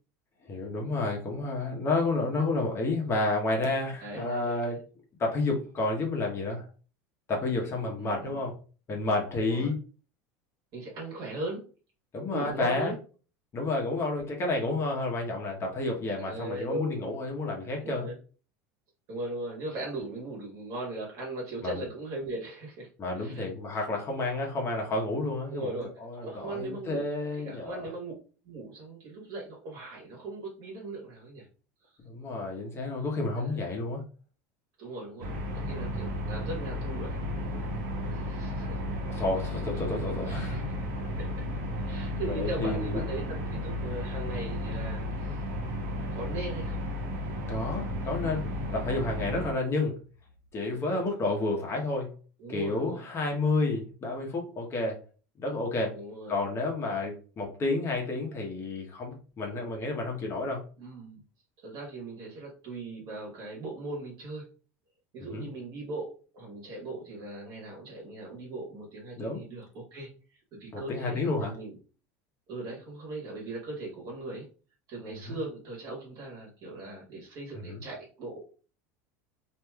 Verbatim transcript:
Hiểu, đúng rồi, cũng, a, nó cũng là nó cũng là một ý. Và ngoài ra, Đấy. ờ, tập thể dục còn giúp mình làm gì nữa? Tập thể dục xong mình mệt, đúng hông? Mình mệt Đúng thì rồi. Mình sẽ ăn khỏe hơn, đúng ngủ rồi, ngon khỏe, hơn. đúng rồi, ngủ ngon luôn, cái cái này cũng hơi hơi quan trọng nè, tập thể dục về mệt xong rồi chỉ có muốn đi ngủ thôi, hông muốn làm gì khác hết trơn. Đúng rồi, đúng rồi, nhưng mà phải ăn đủ mới ngủ được, ngủ ngon được, ăn mà thiếu Mà chất là cũng hơi mệt. mà đúng thiệt, mà hoặc là không ăn á, không ăn là khỏi ngủ luôn á, Đúng rồi, đúng rồi. ôi, Mà không ăn nếu bởi mà ngủ kể thế cả nhỉ? không ăn nếu mà ngủ ngủ xong cái lúc dậy nó oải, nó không có tí năng lượng nào ấy nhỉ? Đúng rồi, chính xác luôn, có khi mình hông muốn Đấy. dậy luôn á. Đúng rồi, đúng rồi, có khi là, kiểu, làm giấc nào không đuổi. Thôi, thôi, thôi, thôi, thôi, thôi, thôi. Thế thì Bởi theo bạn thì vì bạn thấy tập thể dục, ờ, hàng ngày thì là có nên hay không? Có, có nên, tập thể dục hàng ngày rất là nên, nhưng chỉ với ở mức độ vừa phải thôi, Đúng rồi, đúng kiểu rồi. hai mươi ba mươi phút, ô kê, rất là ô kê. Đúng rồi. Còn nếu mà một tiếng, hai tiếng thì không mình á mình nghĩ là mình hông chịu nổi đâu. Ừm, thật ra thì mình thấy sẽ là tùy vào cái bộ môn mình chơi. Ví Ừm dụ như hứm. mình đi bộ hoặc mình chạy bộ thì là ngày nào cũng chạy, ngày nào cũng đi bộ một tiếng, hai tiếng Đúng. thì được, ô kê. Bởi vì một cơ tiếng, hai tiếng thể luôn hả? của mình ừ, đấy, không không nên cả, bởi vì là cơ thể của con người ấy, từ ngày Ừm hứm. xưa, từ thời cha ông chúng ta là, kiểu là, để xây dựng Ừm để hứm. chạy bộ.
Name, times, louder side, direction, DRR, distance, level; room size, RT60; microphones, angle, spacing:
voice 1, 0.5-4.8 5.2-6.7 7.3-8.6 8.9-9.7 12.1-12.9 13.5-18.1 21.6-21.7 23.0-25.7 26.0-27.9 32.0-34.0 39.1-40.6 41.0-41.1 42.2-43.0 47.5-48.4 48.7-50.0 50.5-52.1 52.5-55.0 55.4-55.9 56.3-60.6 65.3-65.5 69.2-69.4 70.7-71.5 75.3-75.4 77.5-77.8, left 2 dB, 35° left, 0 dB, 1.0 m, -30 dB
voice 2, 4.0-4.8 8.0-8.5 9.4-9.7 10.7-11.6 12.3-13.0 16.2-16.8 17.5-18.1 19.1-22.9 23.1-23.5 25.5-27.1 27.4-28.1 28.4-31.5 31.8-31.9 33.4-33.6 34.8-37.2 38.1-38.8 40.3-40.9 41.2-41.3 41.8-45.4 46.1-46.8 48.9-49.1 52.4-53.0 55.9-56.4 56.8-57.1 60.8-61.2 61.6-64.5 65.1-71.8 72.5-74.5 74.9-78.5, right 2 dB, 55° right, -2 dB, 1.3 m, -39 dB
sound 1, 35.2-49.5, left 1 dB, 70° right, 0.9 m, -33 dB
3.0 x 2.6 x 2.3 m, 0.37 s
supercardioid pair, 105°, 8 cm